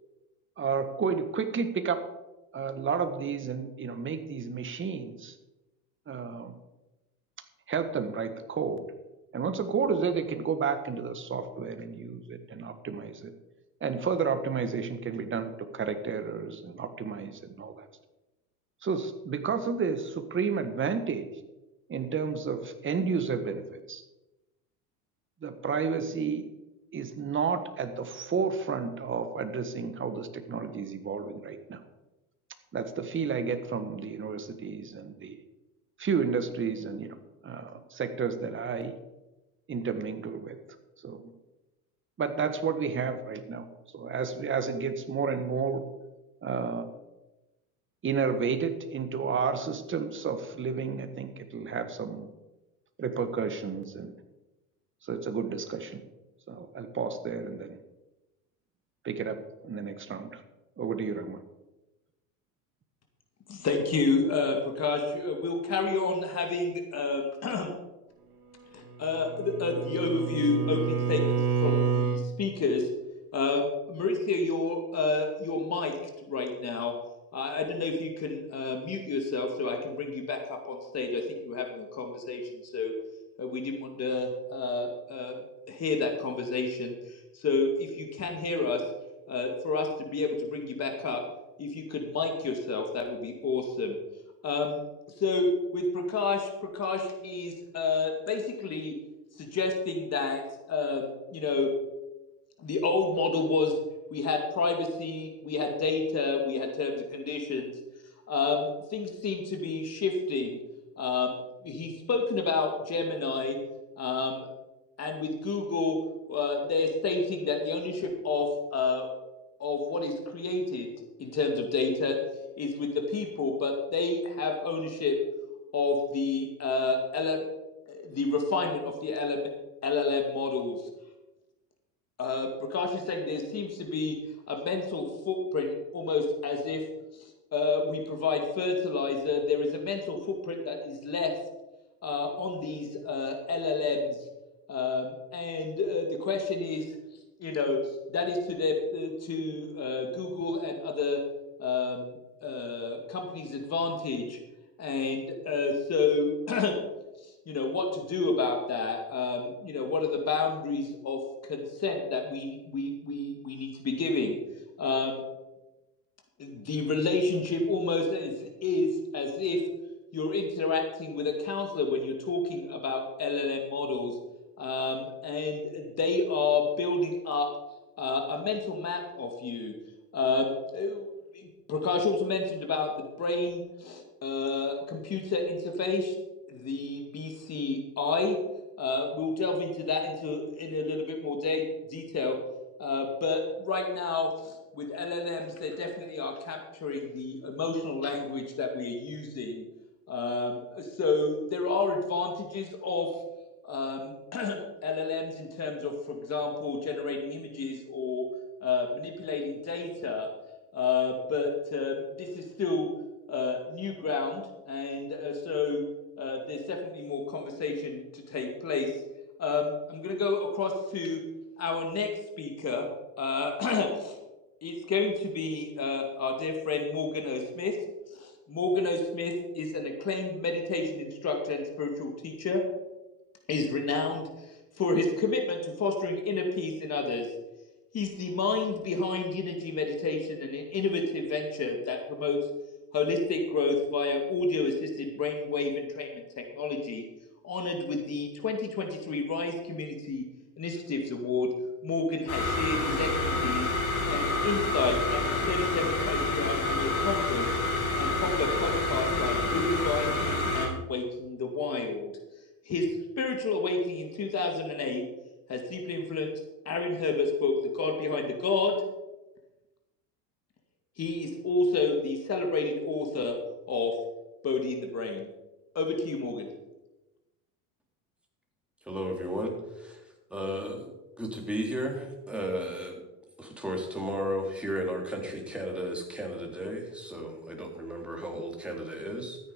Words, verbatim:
are going to quickly pick up a lot of these and you know make these machines uh, help them write the code. And once the code is there, they can go back into the software and use it and optimize it. And further optimization can be done to correct errors and optimize and all that stuff. So because of this supreme advantage in terms of end user benefits, the privacy is not at the forefront of addressing how this technology is evolving right now. That's the feel I get from the universities and the few industries and you know uh, sectors that I intermingle with. So, but that's what we have right now. So as we, as it gets more and more uh, innervated into our systems of living, I think it will have some repercussions, and so it's a good discussion. So I'll pause there and then pick it up in the next round. Over to you, Raghuram. Thank you, uh, Prakash. Uh, we'll carry on having uh, uh, the, uh, the overview, opening statements from the speakers. Uh, Maurizio, you're, uh, you're mic'd right now. Uh, I don't know if you can uh, mute yourself so I can bring you back up on stage. I think you were having a conversation, so uh, we didn't want to uh, uh, hear that conversation. So if you can hear us, uh, for us to be able to bring you back up, if you could mic yourself, that would be awesome. Um, so with Prakash, Prakash is uh, basically suggesting that, uh, you know, the old model was we had privacy, we had data, we had terms and conditions. Um, things seem to be shifting. Um, he's spoken about Gemini, um, and with Google, uh, they're stating that the ownership of uh, of what is created in terms of data is with the people, but they have ownership of the uh, L L, the refinement of the L L M models. Uh, Prakash is saying there seems to be a mental footprint, almost as if uh, we provide fertilizer. There is a mental footprint that is left uh, on these uh, L L Ms. Um, and uh, the question is, you know, that is to, their, uh, to uh, Google and other um, uh, companies' advantage. And uh, so, you know, what to do about that? Um, you know, what are the boundaries of consent that we we we, we need to be giving? Um, the relationship almost is, is as if you're interacting with a counselor when you're talking about L L M models. Um, and they are building up uh, a mental map of you. Uh, Prakash also mentioned about the brain uh, computer interface, the B C I. Uh, we'll delve into that into in a little bit more de detail. Uh, but right now, with L L Ms, they definitely are capturing the emotional language that we're using. Um, so there are advantages of Um, L L Ms in terms of, for example, generating images or uh, manipulating data, uh, but uh, this is still uh, new ground, and uh, so uh, there's definitely more conversation to take place. Um, I'm going to go across to our next speaker. Uh, it's going to be uh, our dear friend Morgan O. Smith. Morgan O. Smith is an acclaimed meditation instructor and spiritual teacher. Is renowned for his commitment to fostering inner peace in others. He's the mind behind Yinergy Meditation, an innovative venture that promotes holistic growth via audio-assisted brainwave entrainment technology. Honored with the twenty twenty-three RISE Community Initiatives Award, Morgan has shared his expertise and insights at the thirty-seventh Year Conference and popular podcasts like Goodbye and Waiting the Wild. His spiritual awakening in two thousand eight has deeply influenced Aaron Herbert's book, The God Behind the God. He is also the celebrated author of Bodhi in the Brain. Over to you, Morgan. Hello, everyone. Uh, good to be here. Uh, of course, tomorrow here in our country, Canada, is Canada Day, so I don't remember how old Canada is.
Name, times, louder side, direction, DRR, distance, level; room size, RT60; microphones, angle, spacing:
voice 1, 0.6-2.0 2.5-5.3 6.1-6.6 7.7-8.9 9.3-13.3 13.8-17.9 18.8-21.3 21.9-24.0 25.4-26.5 26.9-31.8 32.7-35.3 36.0-37.1 37.4-38.9 39.7-40.6 41.0-41.3 42.2-43.7 43.9-45.8 46.4-46.8 48.0-52.3 53.0-54.1 55.0-56.0 56.5-57.8 59.0-59.4 59.6-60.4 60.8-61.4, right 6 dB, 25° right, 10 dB, 1.6 m, -31 dB
voice 2, 63.5-67.7 68.7-72.9 73.3-76.0 76.3-76.9 77.3-82.9 83.4-85.4 85.7-88.9 89.3-91.2 91.6-94.0 94.4-94.8 95.2-98.9 99.4-100.4 100.7-101.7 102.6-103.8 104.1-107.7 108.3-110.6 111.0-111.3 111.6-113.6 114.0-114.5 115.0-116.0 116.3-119.1 119.6-122.2 122.6-125.2 125.7-127.4 127.9-129.5 129.8-130.8 132.2-134.2 134.5-136.8 137.1-141.3 142.0-144.2 144.7-146.9 147.4-147.8 148.1-151.2 151.6-152.1 152.4-154.4 154.8-156.8 157.5-164.4 164.8-165.2 166.4-169.6 170.1-174.2 174.6-177.5 178.0-179.7 180.1-181.1 181.3-186.1 186.5-188.4 188.8-191.6 191.9-192.4 192.8-199.7 200.1-203.1 203.6-208.3 208.6-210.3 210.7-212.9 213.3-215.8 216.2-218.9 219.4-221.2 221.6-222.1 222.4-222.9 223.2-224.2 224.6-227.8 228.2-232.6 233.5-234.5 234.8-237.3 237.9-242.4 242.9-247.0 247.4-250.2 250.6-251.5 251.8-257.5 257.9-262.1 262.7-265.0 265.5-266.3 266.7-268.8 271.0-273.3 273.7-273.9 274.4-275.3 275.7-276.5, left 4 dB, 35° left, 4 dB, 2.4 m, -30 dB
Bowed string instrument, 68.9-72.3, right 6 dB, 85° right, 2.4 m, -28 dB
sound 1, 252.3-260.7, left 2 dB, 60° left, 4.3 m, -28 dB
voice 3, 278.8-280.0 280.3-280.9 281.2-283.0 283.4-289.4, equal, 5° right, 0 dB, 3.7 m, -34 dB
13.5 x 9.8 x 5.2 m, 1.0 s
hypercardioid pair, 90°, 43 cm